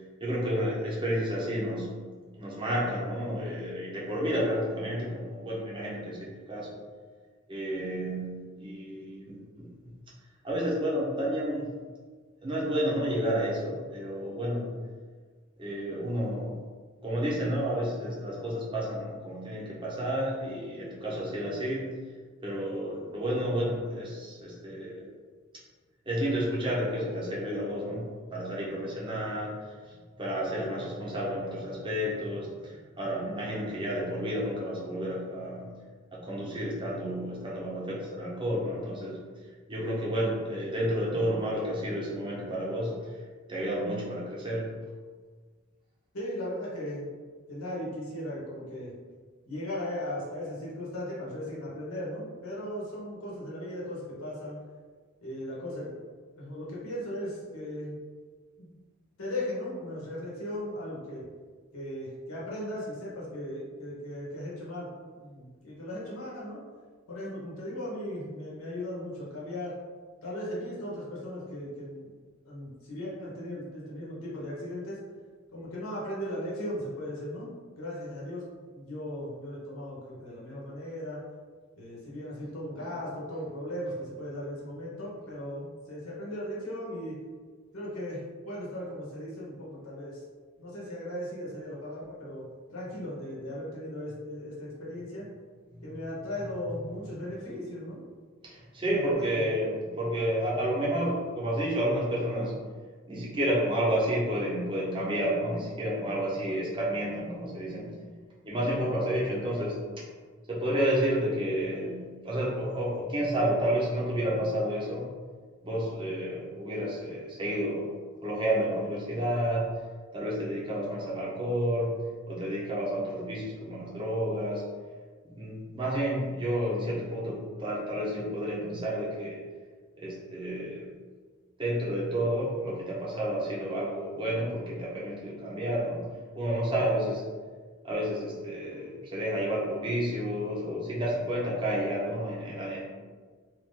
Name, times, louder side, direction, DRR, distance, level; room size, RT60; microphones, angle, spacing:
voice 1, 0.2-2.0 2.4-6.7 7.5-9.7 10.4-11.7 12.4-14.7 15.6-16.5 17.0-21.8 22.4-25.0 26.1-29.6 30.2-35.7 36.1-39.2 39.7-43.0 43.5-44.7 82.8-82.9 95.9-96.0 96.3-96.7 98.4-102.5 103.1-108.0 108.5-109.8 110.5-115.1 115.6-117.9 118.2-119.7 120.1-124.6 125.2-129.4 130.0-130.8 131.6-136.0 136.3-137.2 137.8-142.8, equal, 25° right, -5 dB, 0.7 m, -30 dB
voice 2, 46.1-47.1 47.5-48.9 49.5-54.6 55.2-55.9 56.4-58.0 58.6-58.7 59.2-61.3 61.7-64.9 65.2-66.6 67.1-69.8 70.2-72.1 72.4-75.0 75.5-78.4 78.7-81.2 81.8-87.1 87.7-90.2 90.6-92.4 92.7-95.3 95.8-98.0 98.9-99.5 99.8-99.9, left 1 dB, 70° left, -6 dB, 1.0 m, -37 dB
2.8 x 2.5 x 3.6 m, 1.5 s
head